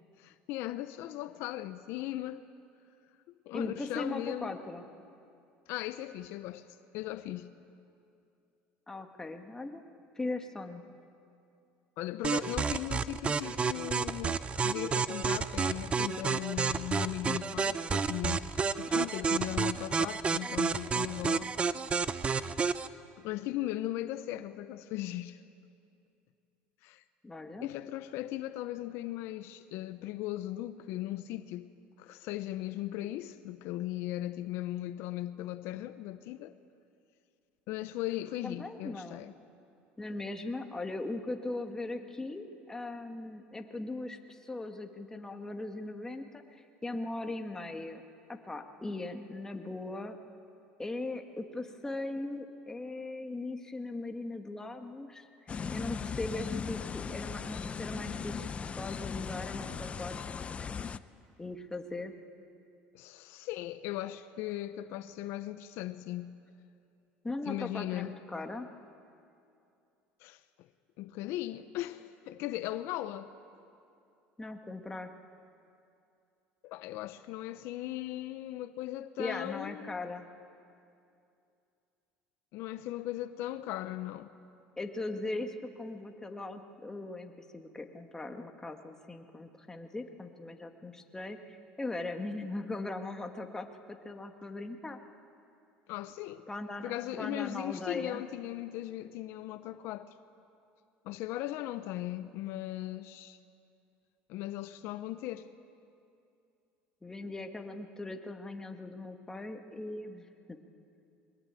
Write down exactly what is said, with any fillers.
E adesso voltar em cima. Ou no Passei chão moto mesmo. quatro. Ah, isso é fixe, eu gosto. Eu já fiz. Ah, ok. Olha, fizeste sono. Olha, por exemplo, não tenho muito difícil. Mas tipo mesmo no meio da serra, por acaso foi giro. Olha. Em retrospectiva, talvez um bocadinho mais uh, perigoso do que num sítio que seja mesmo para isso, porque ali era tipo mesmo literalmente pela terra batida. Mas foi, foi giro, eu não. gostei. Na mesma, olha, o que eu estou a ver aqui um, é para duas pessoas oitenta e nove euros e noventa e é uma hora e meia. Epá, e é na boa, é, o passeio é início na Marina de Lagos. Eu não percebo, é muito, era mais, não era mais difícil para mudar a nossa parte e fazer. Sim, eu acho que é capaz de ser mais interessante, sim. Não está para muito cara? Um bocadinho. Quer dizer, alugá-la? Não, comprar. Bah, eu acho que não é assim uma coisa tão... Yeah, não é cara. Não é assim uma coisa tão cara, não. Eu estou a dizer isso porque como vou ter lá, o, em princípio quero comprar uma casa assim com um terrenozinho, como também já te mostrei, eu era a menina a comprar uma moto quatro para ter lá para brincar. Ah, sim. Para andar, Por acaso, para os meus vizinhos tinham, tinham muitas vezes, tinham moto quatro. Acho que agora já não têm, mas, mas eles costumavam ter. Vendi aquela motoreta ranhosa do meu pai e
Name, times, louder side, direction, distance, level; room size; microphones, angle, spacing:
voice 1, 0.2-2.4 3.5-4.6 5.7-6.7 6.9-7.5 12.0-18.4 18.8-21.5 21.9-22.2 23.2-25.4 26.8-27.0 27.6-31.7 32.0-36.5 37.7-39.3 62.9-66.3 67.4-68.1 70.2-70.7 71.0-73.3 76.6-80.0 82.5-84.3 95.9-96.5 96.8-100.1 101.0-103.4 104.3-105.5, left 14 dB, 70° left, 0.8 m, -38 dB
voice 2, 3.5-4.8 8.9-9.8 10.2-10.8 18.9-19.1 19.5-19.9 27.2-27.7 38.4-39.2 40.0-48.0 48.3-50.2 50.8-58.5 58.8-60.2 60.5-60.7 61.4-62.1 67.2-68.7 74.4-75.1 79.2-80.3 84.8-95.0 96.5-96.9 97.2-98.2 107.0-110.6, left 2 dB, 15° left, 1.8 m, -39 dB
sound 1, 12.2-22.9, right 5 dB, 25° right, 0.8 m, -30 dB
sound 2, 55.5-61.0, left 6 dB, 30° left, 0.7 m, -38 dB
22.5 x 20.5 x 9.1 m
supercardioid pair, 105°, 4 cm